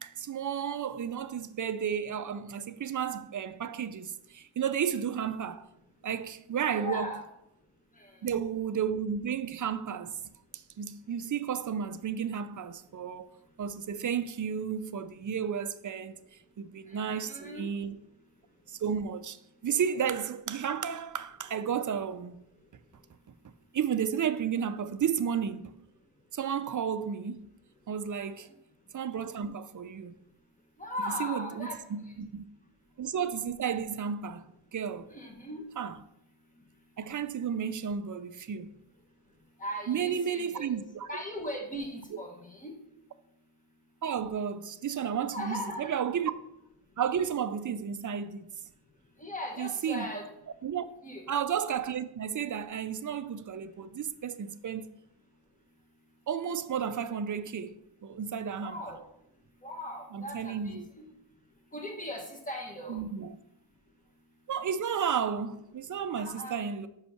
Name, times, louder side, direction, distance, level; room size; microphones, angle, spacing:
voice 1, 0.0-5.7 6.0-7.1 8.2-13.3 13.6-16.2 16.6-18.0 18.7-22.4 23.7-25.7 26.3-27.4 27.9-28.5 28.9-30.1 31.0-32.5 33.0-34.4 34.7-35.1 35.8-36.0 37.0-38.7 39.9-41.1 42.1-42.2 44.0-46.3 47.0-48.5 49.6-50.1 50.6-50.9 51.3-54.9 56.3-58.8 60.1-60.9 62.9-63.4 64.5-66.9, right 7 dB, 40° right, 0.4 m, -32 dB
voice 2, 6.7-7.2 7.9-8.2 16.9-17.7 30.8-31.8 32.0-32.1 35.1-35.6 39.6-40.7 41.1-42.7 45.3-46.0 49.2-50.2 51.0-51.2 58.6-59.0 59.6-61.1 61.7-63.0 66.1-66.6, left 1 dB, 15° left, 1.4 m, -39 dB
5.5 x 5.5 x 5.7 m
wide cardioid pair, 130°, 49 cm